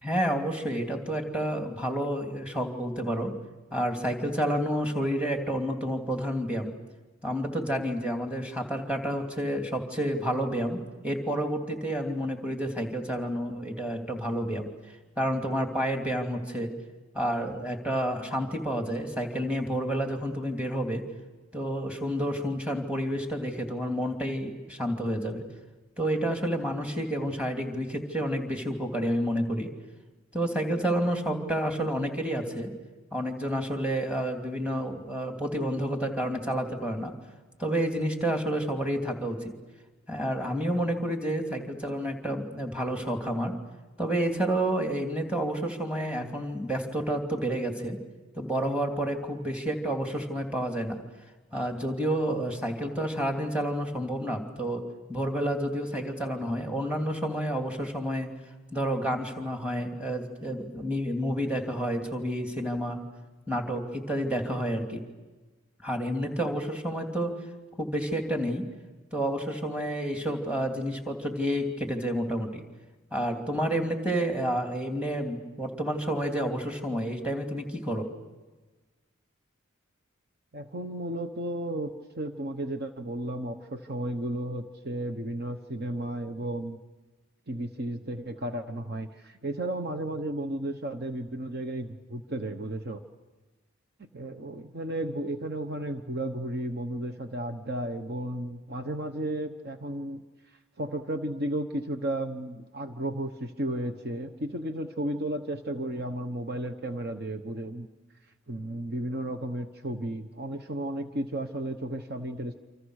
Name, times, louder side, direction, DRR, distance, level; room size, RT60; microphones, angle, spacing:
voice 1, 0.0-3.3 3.7-6.7 7.2-14.7 15.2-16.7 17.1-21.0 21.5-25.4 26.0-29.7 30.3-32.7 33.1-37.1 37.6-39.5 40.1-43.5 44.0-48.0 48.3-51.0 51.5-54.8 55.1-58.3 58.7-63.0 63.5-65.0 65.8-67.3 67.8-68.7 69.1-72.6 73.1-78.1, right 1 dB, 5° right, 3 dB, 2.9 m, -29 dB
voice 2, 80.5-81.9 82.2-86.8 87.5-93.0 94.0-100.2 100.8-107.9 108.5-112.5, right 1 dB, 50° right, 7 dB, 1.1 m, -33 dB
28.0 x 26.0 x 6.5 m, 1.3 s
head